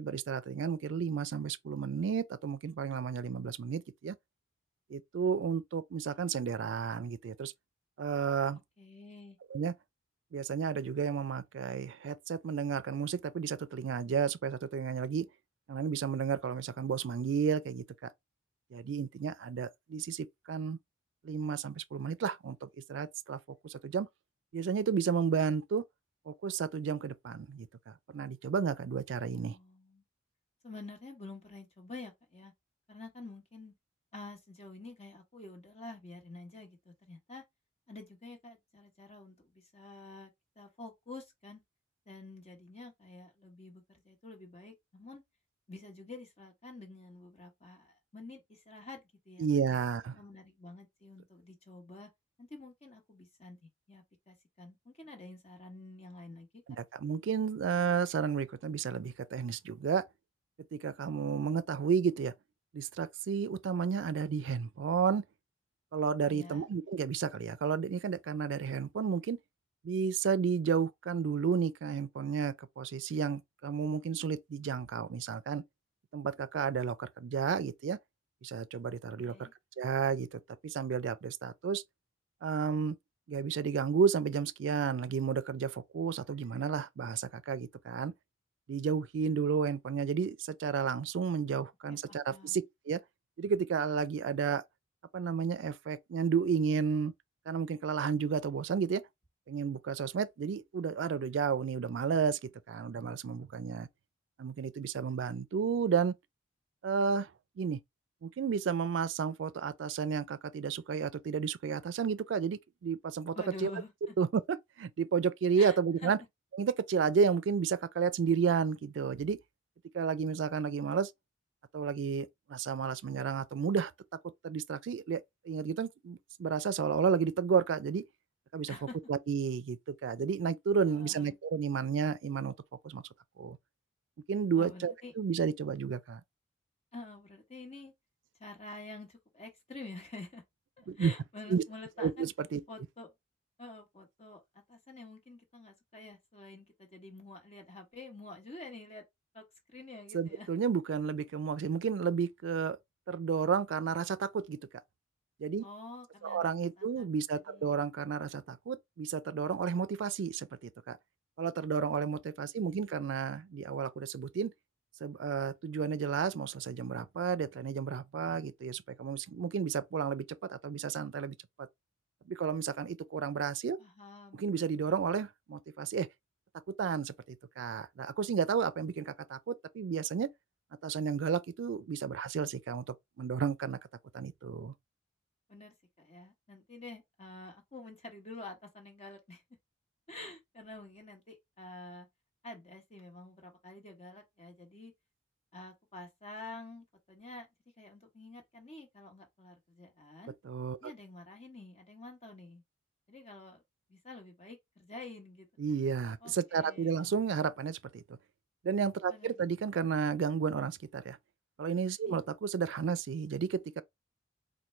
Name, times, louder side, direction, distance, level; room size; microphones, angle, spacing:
voice 1, 0.0-4.2 4.9-7.5 8.0-8.6 9.5-9.7 10.3-15.3 15.7-18.1 18.7-20.8 21.2-24.1 24.5-25.8 26.3-29.6 49.4-50.2 56.8-60.0 60.7-62.3 62.7-65.2 65.9-69.4 69.8-75.6 76.1-78.0 78.4-79.5 79.8-81.8 82.4-83.0 83.3-88.1 88.7-93.0 93.4-94.6 95.1-97.1 97.5-99.0 99.5-103.9 104.4-106.2 106.8-107.3 107.6-107.8 108.2-113.4 113.6-113.7 114.2-116.2 116.5-119.4 119.9-121.1 121.7-123.9 124.4-128.0 128.5-128.7 129.1-132.5 132.8-133.0 133.4-133.6 134.3-136.2 140.9-141.1 141.5-141.6 142.0-142.6 150.1-152.8 153.1-154.6 155.4-155.6 156.2-161.0 161.4-164.5 165.0-171.7 172.3-173.8 174.3-176.1 176.7-180.3 180.8-183.8 184.1-184.7 200.4-200.9 205.6-208.2 208.6-211.2 211.6-213.8, right 6 dB, 70° right, 0.3 m, -32 dB
voice 2, 8.8-9.4 29.3-30.0 30.6-32.5 32.9-33.7 34.1-37.4 37.9-40.3 40.6-41.6 42.1-45.2 45.7-49.8 50.1-52.1 52.4-56.6 66.2-66.7 79.2-79.5 91.9-92.6 113.3-113.9 115.6-116.1 128.7-129.0 130.8-131.3 134.5-135.1 136.9-137.9 138.4-140.4 140.8-142.3 142.7-143.1 143.6-149.0 149.3-150.5 155.6-157.1 157.5-157.8 162.6-163.0 173.8-174.4 185.5-189.4 190.1-192.1 192.4-194.9 195.5-197.5 197.8-200.3 200.8-202.6 203.1-203.6 203.9-205.5 206.2-207.1 209.1-209.6 212.1-212.2, left 2 dB, 35° left, 1.1 m, -49 dB
4.4 x 2.1 x 3.1 m
head